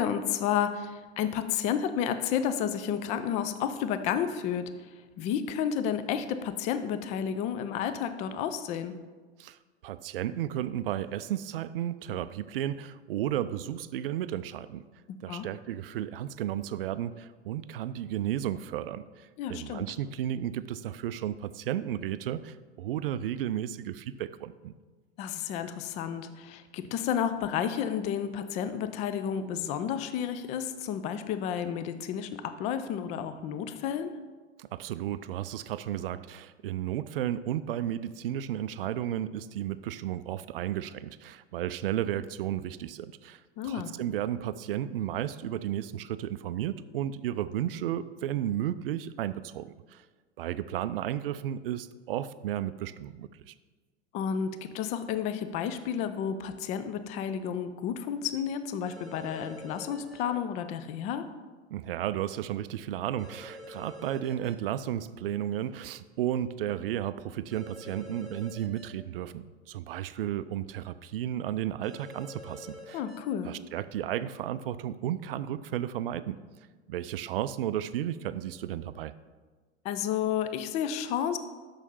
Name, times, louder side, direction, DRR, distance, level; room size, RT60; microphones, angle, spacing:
voice 1, 0.0-4.7 5.2-8.9 15.3-15.5 19.4-19.8 25.2-34.1 43.6-43.9 54.1-54.5 54.7-61.3 72.9-73.5 79.8-81.4, left 8 dB, 20° left, 10 dB, 0.4 m, -31 dB
voice 2, 9.8-14.8 15.2-19.0 19.5-24.7 34.6-50.0 50.4-53.5 61.7-73.0 73.4-76.4 76.9-79.1, right 11 dB, 55° right, 15 dB, 0.5 m, -33 dB
sound 1, 58.9-60.2 63.2-64.5 67.5-68.9 71.8-73.2, left 1 dB, ahead, 0.9 m, -46 dB
6.3 x 6.2 x 5.5 m, 1.4 s
figure-of-eight pair, 90°, 35 cm